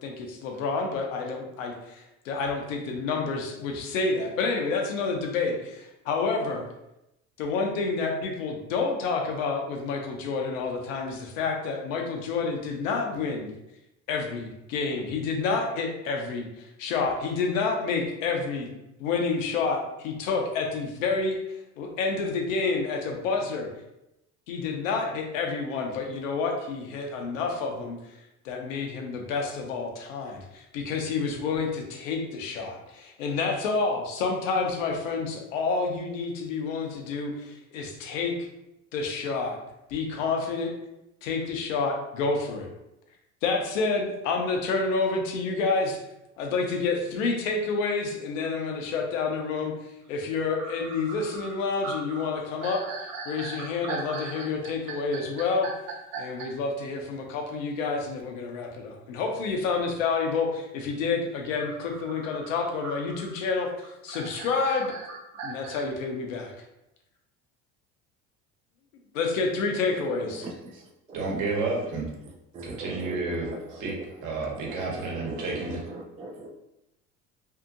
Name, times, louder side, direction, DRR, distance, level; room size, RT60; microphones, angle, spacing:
voice 1, 0.0-6.6 7.4-13.5 14.1-18.7 19.0-21.4 21.8-23.7 24.5-28.0 28.4-38.3 38.9-39.6 39.9-40.7 41.2-42.7 43.4-46.0 46.4-49.7 50.1-52.8 53.3-55.7 56.2-64.9 65.4-66.5 69.1-70.5, left 4 dB, 85° left, 2 dB, 0.7 m, -29 dB
sound 1, 50.1-50.2 50.6-56.5 61.6-65.9, right 4 dB, 80° right, 0.6 m, -39 dB
voice 2, 71.1-72.1 72.6-74.0 74.2-75.8, right 3 dB, 50° right, -2 dB, 1.1 m, -31 dB
voice 3, 72.5-73.6 73.8-73.9 74.7-74.8 75.1-75.6 75.9-76.5, right 2 dB, 15° right, 1 dB, 0.3 m, -38 dB
2.7 x 2.5 x 2.4 m, 0.88 s
hypercardioid pair, 75°, 38 cm